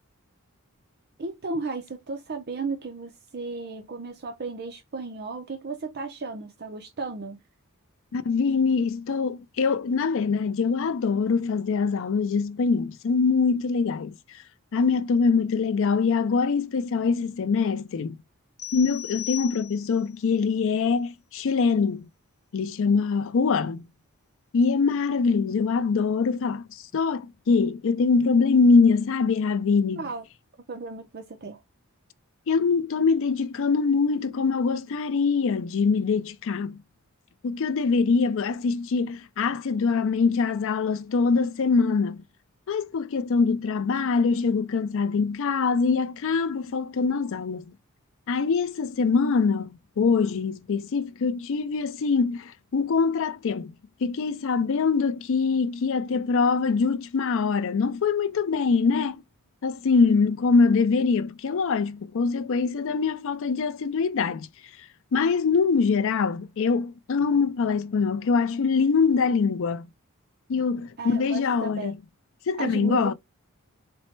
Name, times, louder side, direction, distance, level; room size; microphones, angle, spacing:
voice 1, 1.2-7.4 30.0-30.2 30.7-31.6 71.0-71.9 72.6-73.1, right 4 dB, 45° right, 0.5 m, -34 dB
voice 2, 8.1-14.1 14.7-18.2 18.7-22.1 22.5-23.8 24.5-30.1 32.5-36.8 37.4-42.2 42.7-47.7 48.3-53.7 54.0-59.2 59.6-64.5 65.1-69.9 70.5-71.9 72.5-73.1, left 5 dB, 60° left, 0.4 m, -23 dB
sound 1, 18.6-20.1, left 15 dB, 85° left, 1.1 m, -37 dB
4.3 x 2.1 x 4.4 m
head